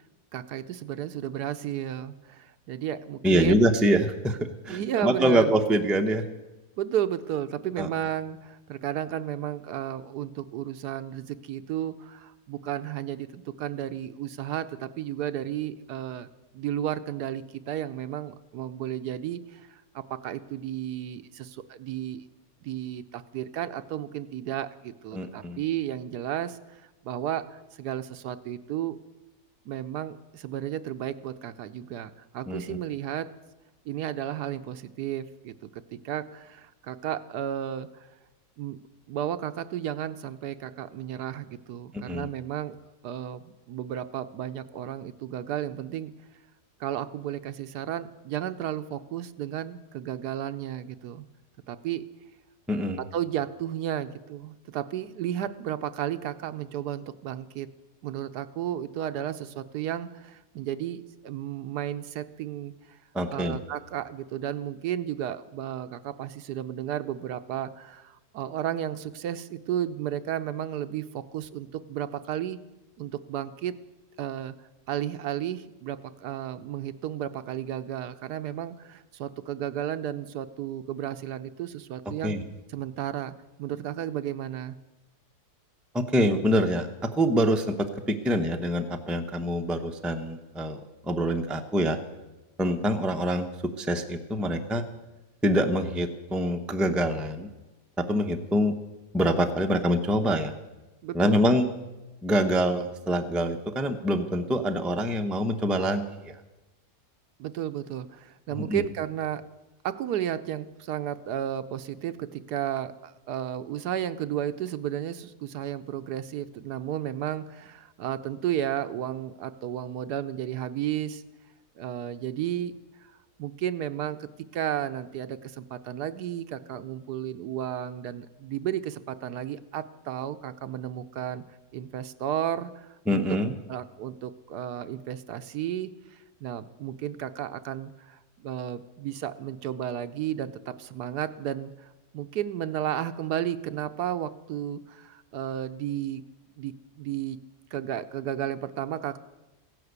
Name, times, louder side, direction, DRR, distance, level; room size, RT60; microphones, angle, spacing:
voice 1, 0.3-3.6 4.7-5.5 6.8-16.3 16.5-22.2 22.6-29.0 29.7-33.3 33.8-35.5 35.9-38.1 38.6-38.8 39.1-42.8 43.0-46.1 46.8-51.2 51.7-52.0 53.1-57.7 58.0-63.0 63.3-72.6 73.0-73.8 74.2-74.5 74.9-82.5 82.7-84.8 101.0-101.4 107.4-109.4 109.8-121.2 121.8-122.7 123.0-123.1 123.4-131.4 131.7-133.4 133.7-146.2 146.6-147.4 147.7-149.2, right 11 dB, 75° right, 11 dB, 1.2 m, -33 dB
voice 2, 3.2-6.2 7.8-7.9 25.1-25.6 32.5-32.8 41.9-42.3 52.7-53.0 63.1-63.6 82.2-82.4 85.9-92.0 92.6-93.5 93.8-94.8 95.4-97.5 98.0-98.7 99.1-100.5 101.1-101.7 102.2-106.4 108.5-108.8 133.1-133.5, equal, ahead, 5 dB, 0.6 m, -25 dB
15.5 x 11.0 x 8.1 m, 1.1 s
omnidirectional pair, 1.7 m